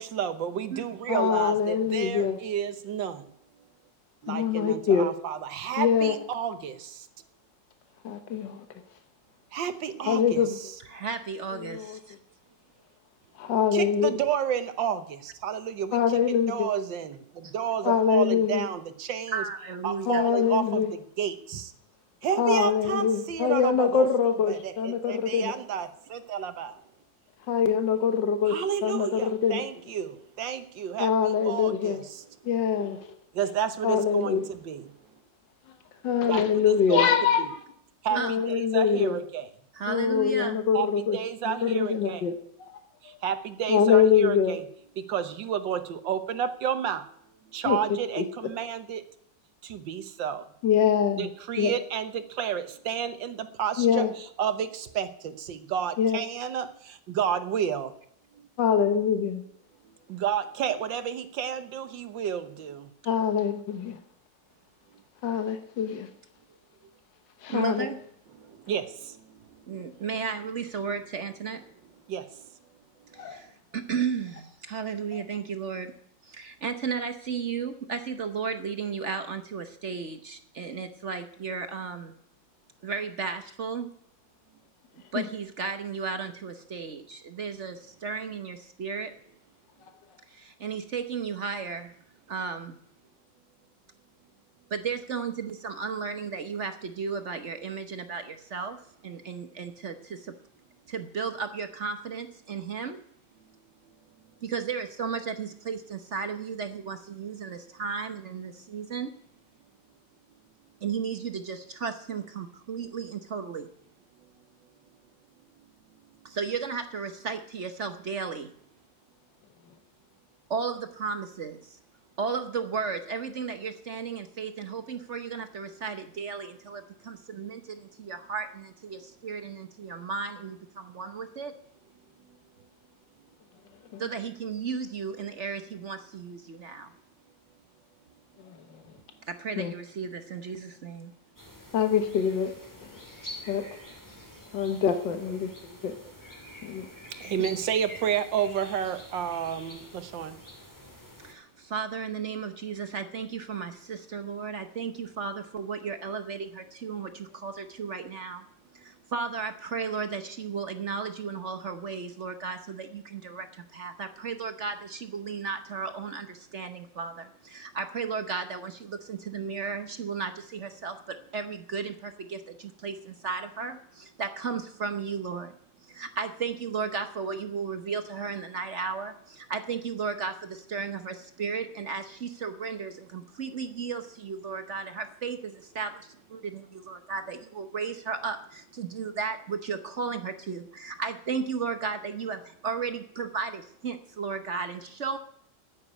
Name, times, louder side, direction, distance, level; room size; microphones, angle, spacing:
voice 1, 0.0-3.2 4.2-6.7 9.5-10.8 13.7-15.0 15.4-16.0 16.5-19.4 19.8-20.8 21.2-21.6 22.2-26.7 28.5-31.1 31.4-32.0 33.4-34.8 36.3-37.1 37.4-37.5 38.1-39.5 40.7-40.9 41.1-42.2 43.2-44.6 45.1-47.0 47.5-49.0 49.7-50.4 51.2-56.7 57.1-57.9 60.1-62.8 68.7-68.9 72.1-72.2 147.2-150.3, right 9 dB, 90° right, 1.7 m, -30 dB
voice 2, 1.1-2.4 4.3-5.1 5.8-6.2 8.0-8.7 10.1-10.6 11.5-12.0 13.4-14.1 15.9-16.7 17.8-18.7 20.1-20.9 22.4-25.5 27.5-28.6 28.8-29.6 31.0-32.0 32.5-33.0 33.8-34.5 36.0-37.4 38.1-39.2 39.9-41.2 41.5-42.3 43.1-43.2 43.7-44.6 47.7-47.8 48.2-48.3 50.6-51.3 51.6-51.7 53.8-54.1 56.0-56.2 58.6-59.4 63.1-64.0 65.2-66.1 67.4-67.9 73.2-73.4 85.2-85.3 133.9-134.0 139.6-139.7 141.7-142.5 142.8-142.9 143.5-143.6 144.5-145.5 145.8-145.9 146.6-146.9, left 7 dB, 80° left, 1.8 m, -24 dB
voice 3, 10.9-12.1 17.4-17.5 19.3-20.2 38.1-38.3 39.7-40.6 63.0-63.1 67.5-68.0 69.7-71.6 73.2-73.5 73.7-75.9 76.2-82.1 82.8-83.9 85.1-89.1 90.3-91.9 92.3-92.8 94.7-98.8 99.0-100.3 100.9-103.0 104.4-109.1 110.8-113.7 116.2-118.5 120.5-121.8 122.2-131.5 134.0-136.9 139.3-141.1 151.2-158.4 158.8-175.5 175.9-186.0 186.3-195.2, right 5 dB, 50° right, 1.0 m, -34 dB
sound 1, 141.4-151.3, left 1 dB, 10° left, 2.8 m, -47 dB
9.6 x 9.3 x 9.8 m
omnidirectional pair, 2.0 m